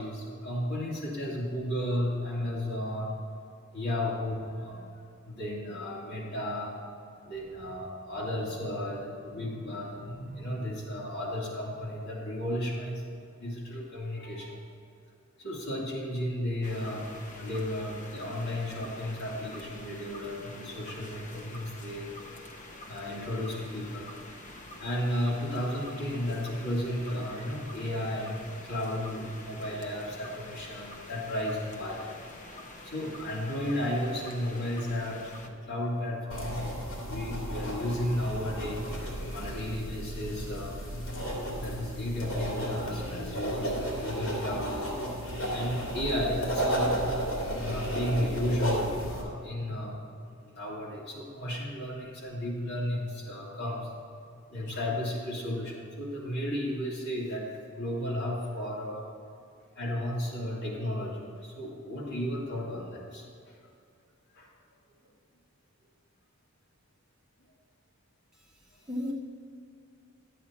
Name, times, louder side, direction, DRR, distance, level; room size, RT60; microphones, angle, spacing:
voice 1, 0.0-3.2 3.7-6.8 7.2-14.6 15.4-22.1 22.7-24.1 24.8-32.1 32.8-38.8 39.3-40.8 41.6-44.8 45.5-53.9 54.5-59.1 59.7-63.5 64.3-64.5, left 1 dB, 55° left, -5 dB, 2.6 m, -34 dB
sound 1, 16.6-35.5, left 1 dB, 40° left, 0.8 m, -47 dB
sound 2, 36.3-49.2, equal, 75° left, 2.8 m, -33 dB
voice 2, 68.3-69.1, left 1 dB, ahead, -5 dB, 1.4 m, -37 dB
11.5 x 8.4 x 4.4 m, 2.4 s
head